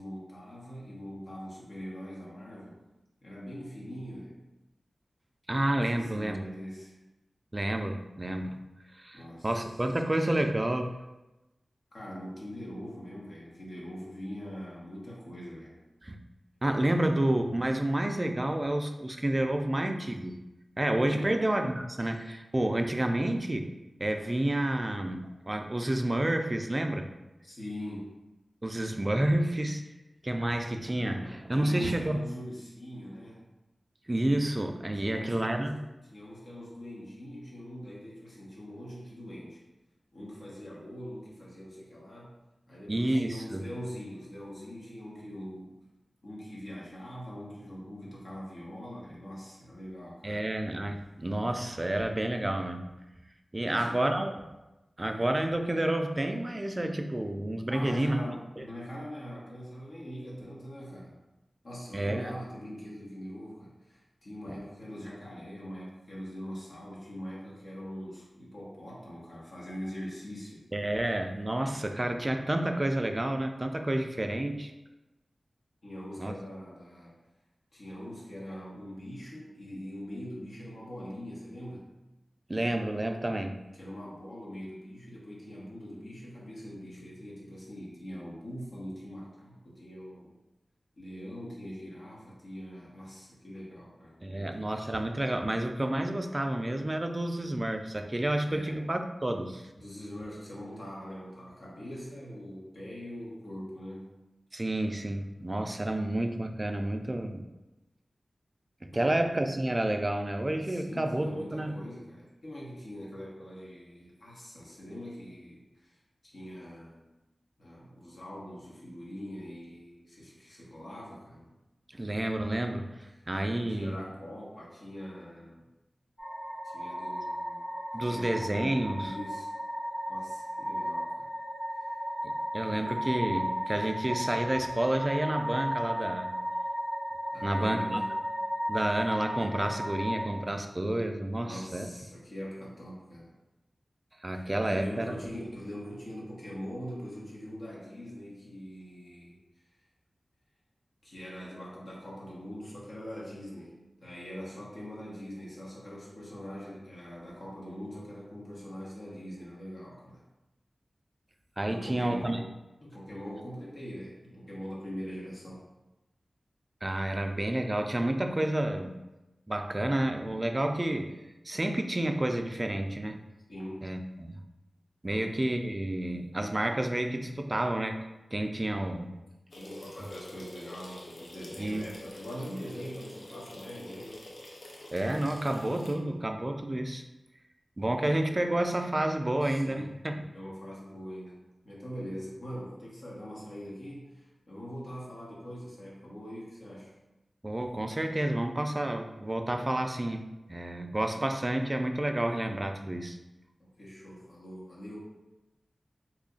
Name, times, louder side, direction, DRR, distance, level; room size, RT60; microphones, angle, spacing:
voice 1, 0.0-2.8 3.2-4.4 5.8-6.9 9.1-9.8 11.9-15.8 21.0-21.4 27.4-28.1 31.5-33.4 34.9-39.6 40.1-42.4 42.7-45.8 46.2-50.5 53.6-54.0 57.7-61.1 61.6-70.6 75.8-77.1 77.7-81.9 83.7-90.3 91.0-94.8 98.5-98.8 99.8-104.2 108.9-109.2 110.6-116.0 116.2-117.1 117.6-121.5 123.2-125.7 126.6-127.7 127.9-129.5 130.1-131.3 132.7-132.9 137.3-138.2 141.4-143.3 144.3-149.4 151.0-160.2 161.7-162.5 162.8-165.6 173.5-173.9 175.1-175.3 179.5-184.2 189.4-189.9 190.2-191.4 191.6-196.9 203.8-205.0, equal, 70° left, -6 dB, 1.1 m, -42 dB
voice 2, 5.5-6.5 7.5-8.6 8.9-10.9 16.0-16.2 16.6-20.4 20.8-23.7 24.0-27.1 28.6-29.8 30.2-32.2 34.1-35.8 42.9-43.7 50.2-52.9 53.5-54.4 55.0-58.2 58.6-58.7 61.9-62.3 70.7-74.7 76.2-76.3 82.5-83.6 94.2-99.7 104.5-107.5 108.9-111.7 121.9-124.0 127.9-129.1 132.2-136.3 137.4-138.0 138.7-141.9 144.2-145.1 161.6-162.4 166.8-169.0 169.5-171.1 171.4-173.2 173.8-174.4 175.0-178.0 178.3-179.1 181.6-181.8 184.9-187.0 187.8-190.2 197.4-200.2 200.5-203.2, right 1 dB, 30° right, 6 dB, 0.3 m, -30 dB
sound 1, 126.2-140.3, equal, 30° left, 0.8 m, -34 dB
sound 2, 179.5-185.9, left 1 dB, 90° left, 0.5 m, -47 dB
3.0 x 2.4 x 3.7 m, 1.0 s
wide cardioid pair, 60°, 0 cm